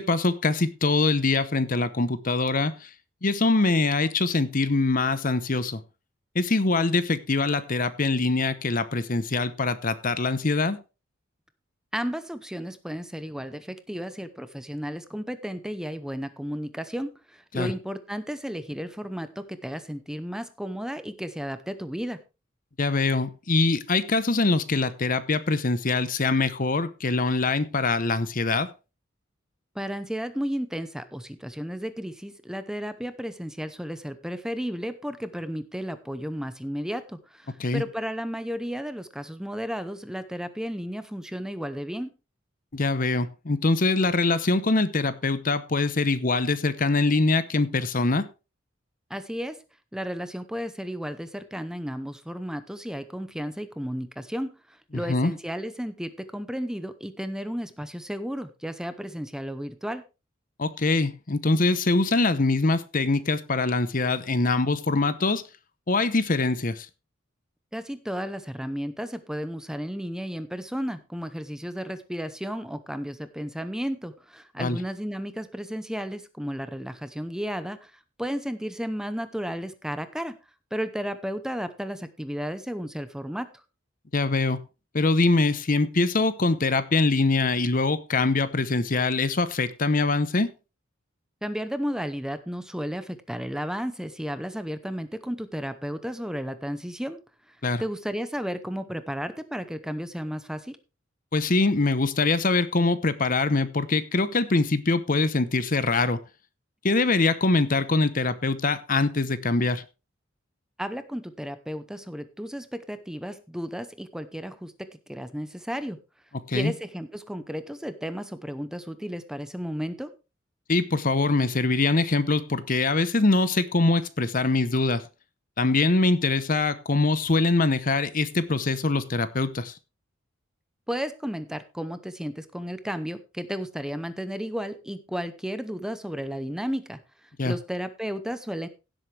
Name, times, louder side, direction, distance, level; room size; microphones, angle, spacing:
voice 1, 0.0-2.9 3.2-5.8 6.3-10.8 17.5-17.7 22.8-28.7 37.6-37.8 42.7-48.3 55.1-55.3 60.6-65.4 65.9-66.9 74.6-74.8 84.1-84.6 84.9-90.5 97.6-97.8 101.3-106.2 106.8-109.8 116.5-116.7 120.7-125.0 125.6-129.7 137.4-137.5, left 3 dB, 45° left, 0.9 m, -23 dB
voice 2, 11.9-22.2 29.7-42.1 49.1-49.6 49.9-60.0 67.7-77.9 78.2-80.3 80.7-83.5 91.4-97.2 97.5-100.8 110.8-116.0 116.5-120.1 130.9-137.0 137.4-138.7, equal, 5° right, 0.7 m, -33 dB
16.5 x 7.8 x 3.3 m
head